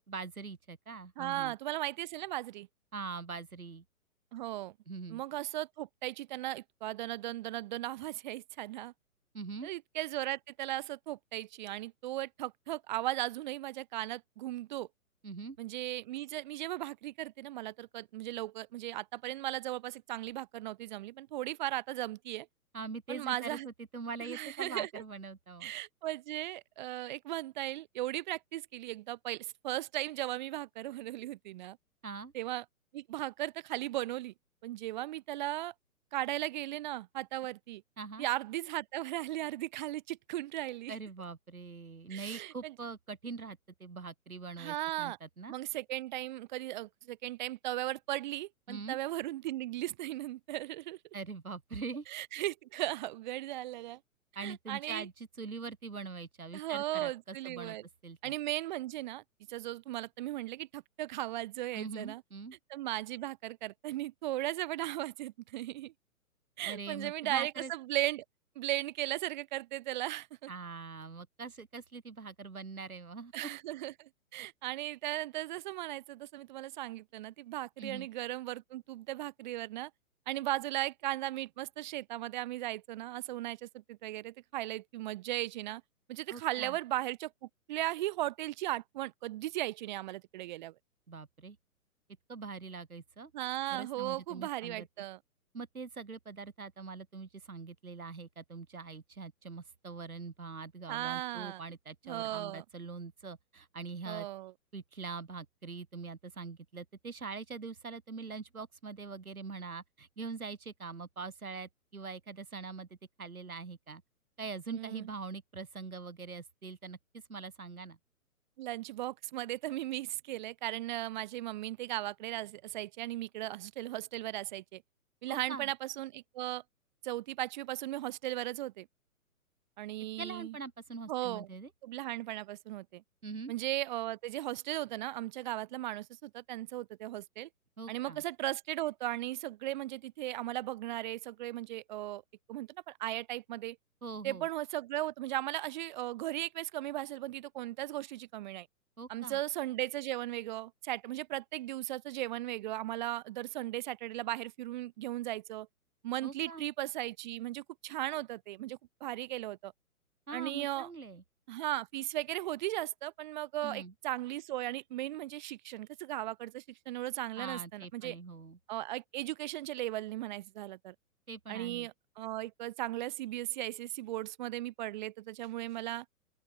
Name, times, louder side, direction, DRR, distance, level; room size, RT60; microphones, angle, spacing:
voice 1, 0.1-1.5 2.9-3.8 4.9-5.2 9.3-9.7 15.2-15.6 22.7-25.7 32.0-32.3 38.0-38.3 40.9-45.5 48.7-49.0 51.1-52.1 54.3-57.8 58.0-58.3 61.7-62.5 66.6-67.7 70.5-73.3 77.8-78.1 86.3-86.8 91.1-91.6 92.3-93.3 93.7-94.9 95.5-104.3 104.7-112.9 113.2-114.0 114.4-118.0 125.3-125.7 130.2-131.7 133.2-133.5 137.8-138.2 144.0-144.5 149.0-149.4 156.2-156.7 160.3-161.2 163.6-163.9 167.4-168.6 171.3-171.9, right 4 dB, 75° right, 2.8 m, -43 dB
voice 2, 1.2-2.7 4.3-4.7 5.1-8.9 9.6-14.9 15.6-22.5 23.1-23.7 24.2-25.0 25.6-31.8 32.3-32.6 32.9-34.3 34.6-35.7 36.1-37.8 38.2-41.0 42.1-42.7 44.6-45.2 45.5-51.0 52.1-54.0 54.4-55.1 56.5-57.8 58.2-59.2 59.5-62.2 62.7-65.9 66.6-68.2 68.6-70.5 73.3-79.9 80.3-85.8 86.1-87.3 87.7-90.7 93.3-95.2 100.9-101.6 102.1-102.6 104.1-104.5 114.7-115.1 118.6-124.8 125.2-126.6 127.0-128.9 129.8-130.5 131.1-131.5 131.8-133.0 133.5-137.5 137.9-142.2 142.5-143.8 144.2-148.7 149.1-155.7 156.0-159.7 160.3-160.9 161.5-168.2 168.7-171.0 171.5-176.1, right 15 dB, 30° right, 1.8 m, -37 dB
open air
figure-of-eight pair, 125°, 44 cm